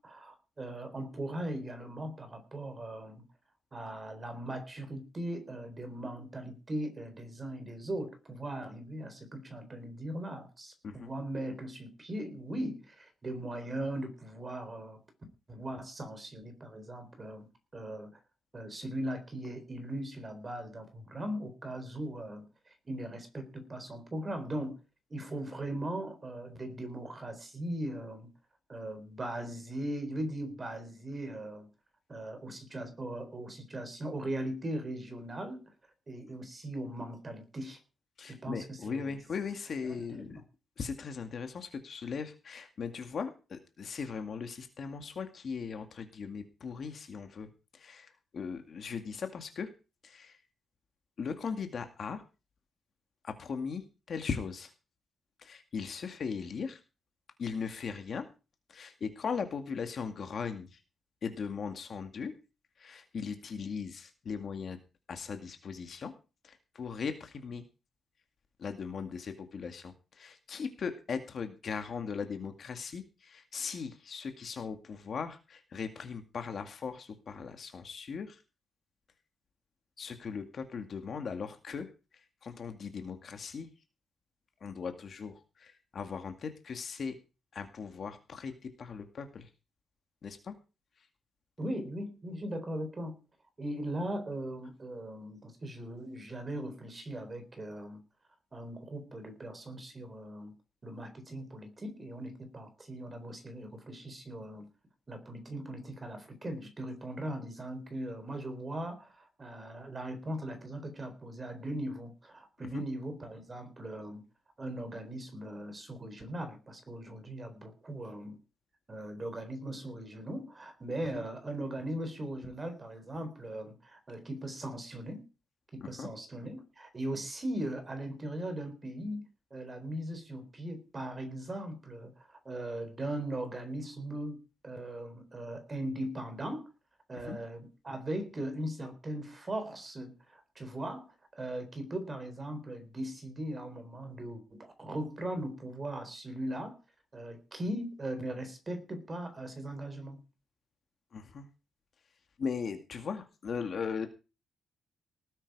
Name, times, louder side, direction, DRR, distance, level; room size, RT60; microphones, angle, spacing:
voice 1, 0.0-3.2 3.7-15.0 15.5-17.5 17.7-18.1 18.5-22.4 22.9-24.8 25.1-28.3 28.7-31.7 32.1-35.6 36.1-37.8 38.2-39.2 39.8-40.3 91.6-93.2 93.6-98.0 98.5-100.5 100.8-104.6 105.1-114.2 114.6-118.4 118.9-125.2 125.7-129.2 129.5-136.7 137.1-141.1 141.3-146.8 147.1-150.2, right 1 dB, 20° right, 8 dB, 4.0 m, -39 dB
voice 2, 38.2-40.4 40.8-49.7 50.0-50.4 51.2-52.2 53.2-54.7 55.4-56.8 57.4-58.3 58.7-60.8 61.2-62.3 62.8-64.8 65.1-66.1 66.4-67.6 68.6-78.4 80.0-81.9 82.4-83.7 84.6-87.2 87.5-88.5 88.8-89.5 90.2-90.6 112.7-112.8 121.1-121.2 125.8-126.1 137.2-137.4 151.1-151.5 152.4-154.1, left 6 dB, 40° left, 6 dB, 2.1 m, -38 dB
19.0 x 9.0 x 4.8 m, 0.31 s
wide cardioid pair, 175°, 0 cm